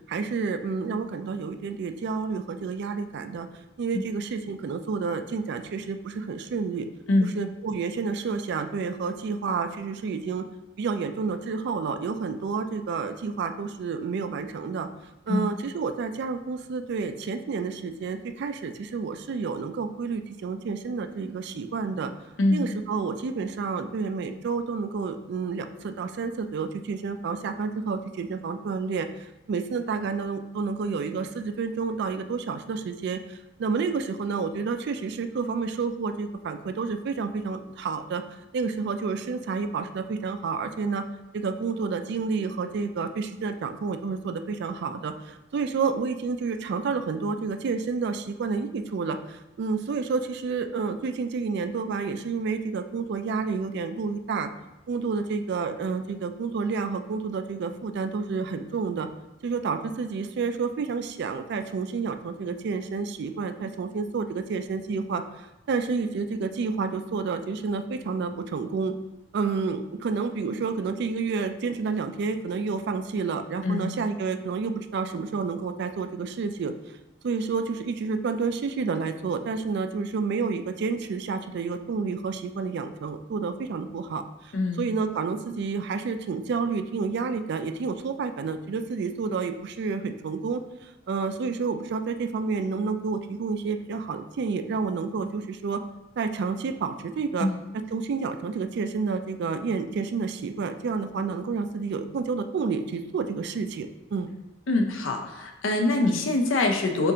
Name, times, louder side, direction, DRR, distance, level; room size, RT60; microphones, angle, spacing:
voice 1, 0.1-3.5 3.8-6.9 7.2-10.5 10.8-14.9 15.3-22.1 22.5-29.1 29.5-38.2 38.5-41.1 41.3-54.5 54.9-59.1 59.4-68.9 69.3-76.7 77.2-95.8 96.2-97.5 97.7-104.3, right 5 dB, 60° right, 8 dB, 0.3 m, -30 dB
voice 2, 104.7-107.1, left 2 dB, 80° left, 3 dB, 0.6 m, -24 dB
6.5 x 2.5 x 2.8 m, 0.96 s
head